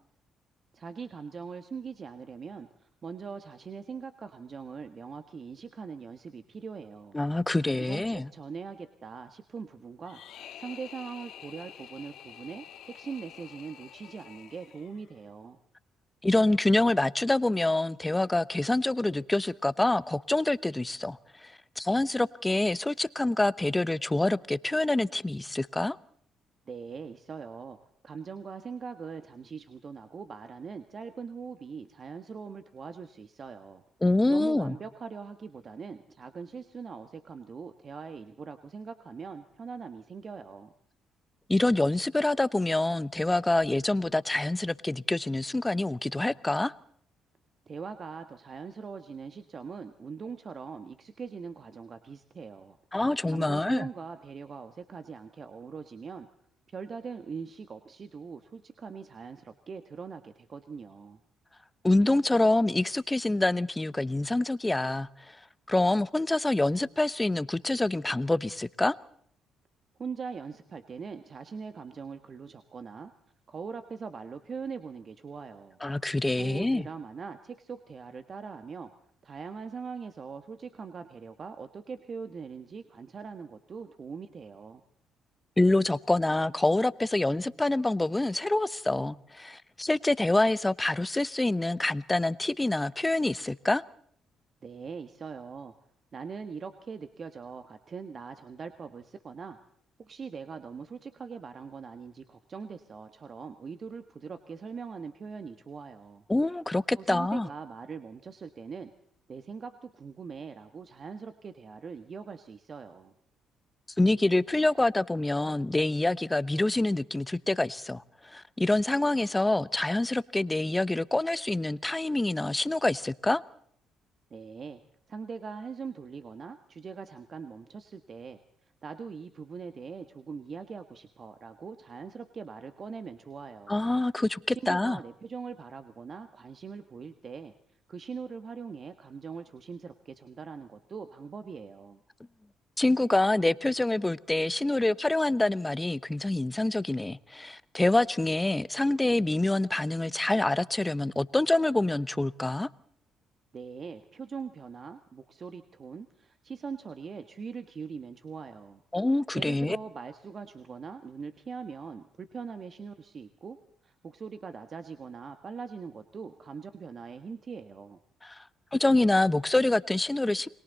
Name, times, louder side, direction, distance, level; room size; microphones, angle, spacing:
voice 1, 0.7-7.2 7.8-15.6 26.7-27.8 28.0-33.8 34.3-40.7 47.7-52.8 53.3-56.3 56.7-61.2 70.0-73.1 73.5-75.8 76.4-78.9 79.2-84.8 94.6-95.7 96.1-99.6 100.0-106.2 107.0-108.9 109.3-113.1 124.3-124.8 125.1-128.4 128.8-133.8 134.5-137.5 137.9-142.0 153.5-158.8 159.3-163.6 163.8-168.0, right 5 dB, 45° right, 1.6 m, -42 dB
voice 2, 7.1-8.3 16.2-26.0 34.0-34.7 41.5-46.7 52.9-53.9 61.8-65.4 65.7-68.9 75.8-76.9 85.6-93.8 106.3-107.5 114.0-123.4 133.7-135.0 142.8-152.7 158.9-159.8 168.2-168.4 168.7-170.5, left 2 dB, 15° left, 1.0 m, -26 dB
sound 1, 10.0-15.2, left 10 dB, 75° left, 2.0 m, -48 dB
30.0 x 22.0 x 4.1 m
supercardioid pair, 70°, 0 cm